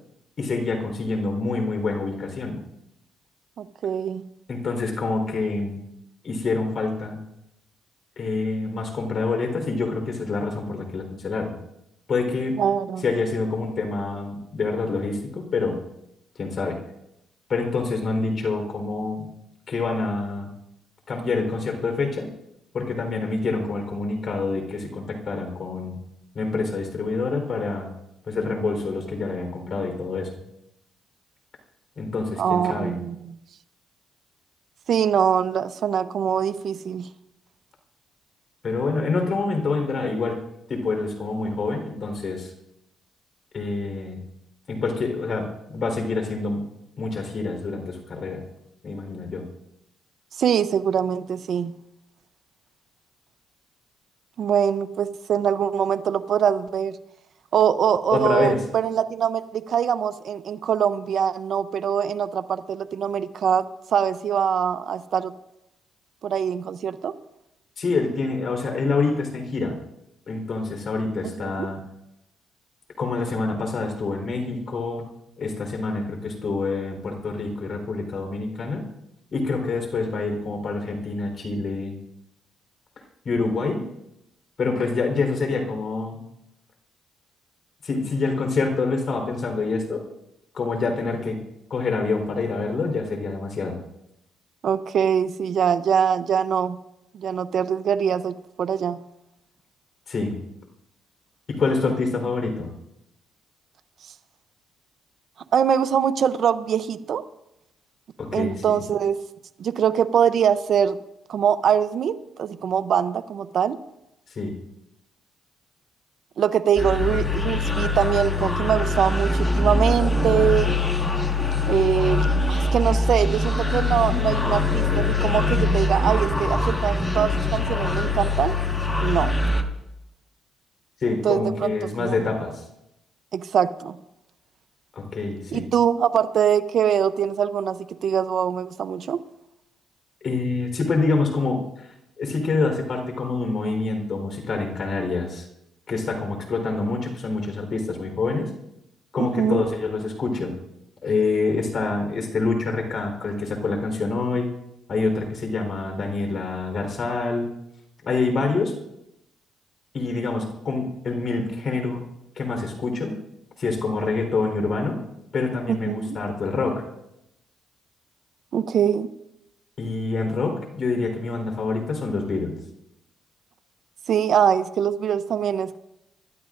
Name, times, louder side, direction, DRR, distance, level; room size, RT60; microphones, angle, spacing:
voice 1, 0.4-2.6 4.5-5.8 6.2-7.2 8.2-11.6 12.1-12.6 13.0-15.8 16.4-16.8 17.5-19.3 19.7-20.5 21.1-22.3 22.7-26.0 26.3-27.9 28.3-30.3 32.0-32.9 38.6-40.4 40.7-42.5 43.5-44.2 44.7-46.6 47.0-48.4 48.8-49.5 58.1-58.6 67.8-69.8 70.3-71.8 73.0-75.0 75.4-78.8 79.3-82.0 83.2-83.8 84.6-86.2 87.8-90.0 90.5-91.4 91.7-93.8 100.1-100.4 101.5-102.7 108.2-108.8 114.3-114.5 131.0-132.6 135.0-135.7 140.2-145.5 145.9-148.5 149.1-150.5 151.0-154.5 154.9-157.5 158.0-158.7 159.9-162.0 162.4-163.2 163.6-165.0 165.3-166.8 169.8-172.5, left 3 dB, 50° left, 3 dB, 4.0 m, -26 dB
voice 2, 3.6-4.2 12.6-13.1 32.4-33.4 34.9-37.1 50.4-51.7 54.4-57.0 57.5-63.6 63.9-65.3 66.2-67.1 71.2-71.7 94.6-96.8 97.1-99.0 105.5-107.2 108.3-109.2 109.6-111.0 111.3-113.8 116.4-120.7 121.7-128.6 129.0-129.3 131.2-131.7 132.0-132.3 133.3-134.0 135.5-139.2 149.4-149.7 165.7-166.1 168.5-169.1 174.1-175.8, right 8 dB, 60° right, 12 dB, 0.6 m, -23 dB
sound 1, 116.8-129.6, left 2 dB, 15° left, 1.7 m, -23 dB
24.5 x 12.5 x 2.6 m, 0.85 s
cardioid pair, 90°, 0 cm